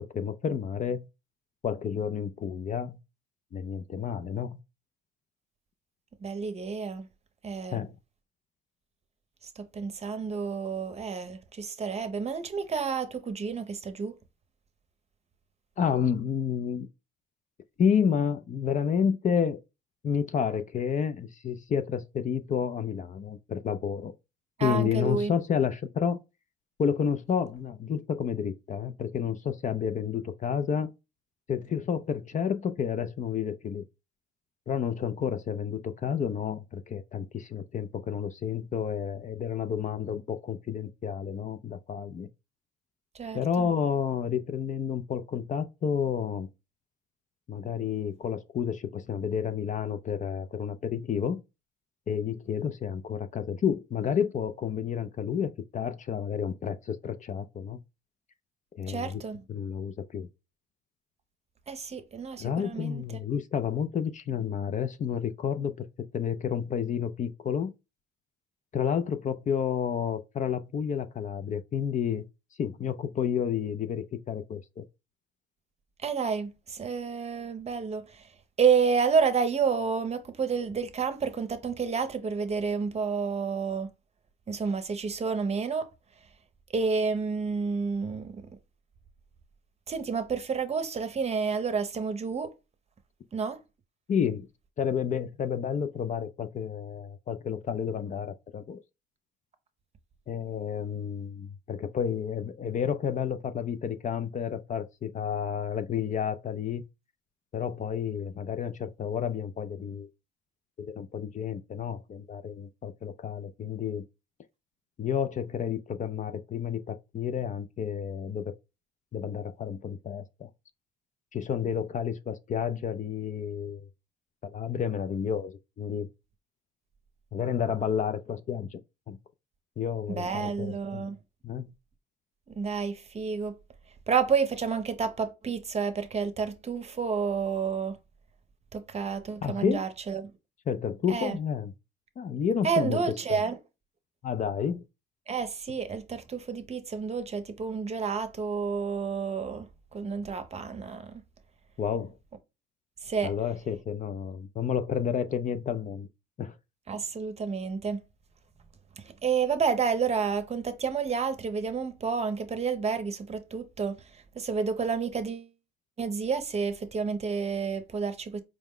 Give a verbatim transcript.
Potremmo fermare qualche giorno in Puglia, non è niente male, no? Bella idea. Eh, Eh, sto pensando, eh, ci starebbe, ma non c'è mica tuo cugino che sta giù? ah, mm, sì, ma veramente mi pare che si sia trasferito a Milano per lavoro, Ah, quindi anche non so lui. se ha lasciato, però quello che non so, no, giusta come dritta, eh, perché non so se abbia venduto casa, se, sì, so per certo che adesso non vive più lì, però non so ancora se ha venduto casa o no, perché è tantissimo tempo che non lo sento e- ed era una domanda un po' confidenziale, no, da fargli. Certo. Però riprendendo un po' il contatto, magari con la scusa ci possiamo vedere a Milano per, per un aperitivo e gli chiedo se è ancora a casa giù. Magari può convenire anche a lui affittarcela, magari a un prezzo stracciato, no? E Certo. visto che non la usa più. Eh sì, no, Tra l'altro sicuramente. lui stava molto vicino al mare, adesso non ricordo perfettamente che era un paesino piccolo, tra l'altro proprio fra la Puglia e la Calabria, quindi sì, mi occupo io di, di verificare questo. Eh dai, se- bello. E allora dai, io mi occupo del, del camper, contatto anche gli altri per vedere un po', insomma, se ci sono o meno. E... mm, senti, ma per Ferragosto alla fine allora stiamo giù, no? Sì, sarebbe, be- sarebbe bello trovare qualche, qualche locale dove andare a Ferragosto. Ehm, perché poi è, è vero che è bello fare la vita di camper, farsi la, la grigliata lì, però poi magari a una certa ora abbiamo voglia di vedere un po' di gente, no? Di andare in qualche locale. Quindi io cercherei di programmare prima di partire anche dove, dove andare a fare un po' di festa. Ci sono dei locali sulla spiaggia di Calabria meravigliosi, quindi magari andare a ballare sulla spiaggia. Ecco, io vorrei fare questo. Bello, Eh? dai, figo. Però poi facciamo anche tappa a pizza, eh, perché il tartufo tocca, tocca Ah sì? mangiarcelo. C'è il tartufo? Eh, Eh. Ah, io non è sono un molto dolce, esperto. eh? Ah dai? Eh sì, è il tartufo di pizza, è un dolce, è tipo un gelato con dentro la panna. Wow. Sì, Allora sì, sì, no, no, non me lo prenderei per niente al mondo. assolutamente. E vabbè, dai, allora contattiamo gli altri, vediamo un po', anche per gli alberghi soprattutto. Adesso vedo con l'amica di mia zia se effettivamente può darci questo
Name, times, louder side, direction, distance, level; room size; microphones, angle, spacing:
voice 1, 0.1-1.1 1.6-3.0 3.5-4.6 7.7-7.9 15.8-16.9 17.8-19.6 20.0-24.1 24.6-26.2 26.8-30.9 31.5-33.8 34.7-42.3 43.3-46.5 47.5-51.4 52.1-57.8 58.7-59.2 59.5-60.3 62.4-65.9 66.1-67.7 68.7-72.3 72.6-74.9 94.1-94.5 94.8-98.8 100.3-106.8 107.5-110.1 110.8-114.0 115.0-118.5 119.1-120.5 121.3-123.9 124.4-126.1 127.3-128.8 129.1-129.2 129.8-131.1 131.4-131.7 139.4-139.9 140.7-141.7 142.2-143.0 144.2-144.8 151.8-152.1 153.2-156.1 156.4-156.5, left 7 dB, 40° left, 0.4 m, -30 dB
voice 2, 6.2-7.1 7.4-7.8 9.6-14.1 24.6-25.3 43.1-43.7 58.9-59.4 61.7-63.0 76.0-78.3 78.6-83.9 84.5-85.9 86.7-88.5 89.9-92.5 93.3-93.6 130.1-131.2 132.6-133.6 134.1-138.0 138.7-140.3 141.1-141.4 142.6-143.6 145.3-149.7 149.9-151.2 153.0-153.3 156.9-158.0 159.0-165.5 166.0-168.4, right 5 dB, 35° right, 0.7 m, -30 dB
4.8 x 2.1 x 3.6 m
cardioid pair, 105°, 19 cm